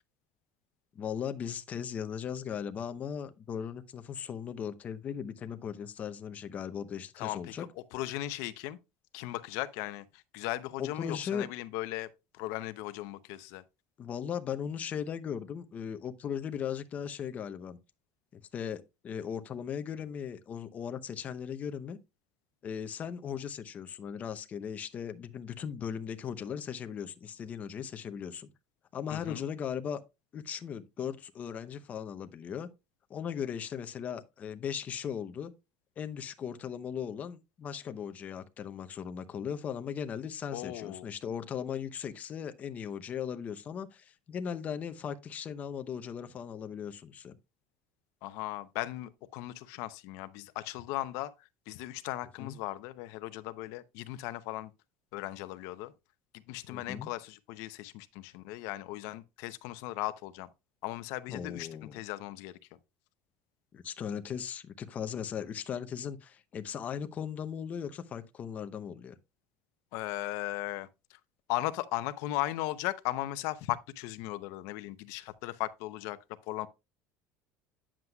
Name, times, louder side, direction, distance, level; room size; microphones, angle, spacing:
voice 1, 0.9-7.7 10.8-11.5 14.0-17.8 18.3-22.0 22.6-28.5 28.9-30.0 30.3-32.7 33.1-35.5 36.0-47.3 52.4-52.6 56.7-57.1 61.3-62.0 63.7-69.2, left 8 dB, 30° left, 0.8 m, -38 dB
voice 2, 7.2-7.7 7.9-8.8 9.1-12.1 12.3-13.6 29.1-29.4 40.5-41.1 48.2-51.3 51.7-54.7 55.1-55.9 56.5-60.5 60.8-62.6 69.9-71.2 71.5-76.2 76.5-76.7, left 16 dB, 70° left, 0.7 m, -37 dB
9.5 x 7.5 x 2.3 m
cardioid pair, 160°, 5 cm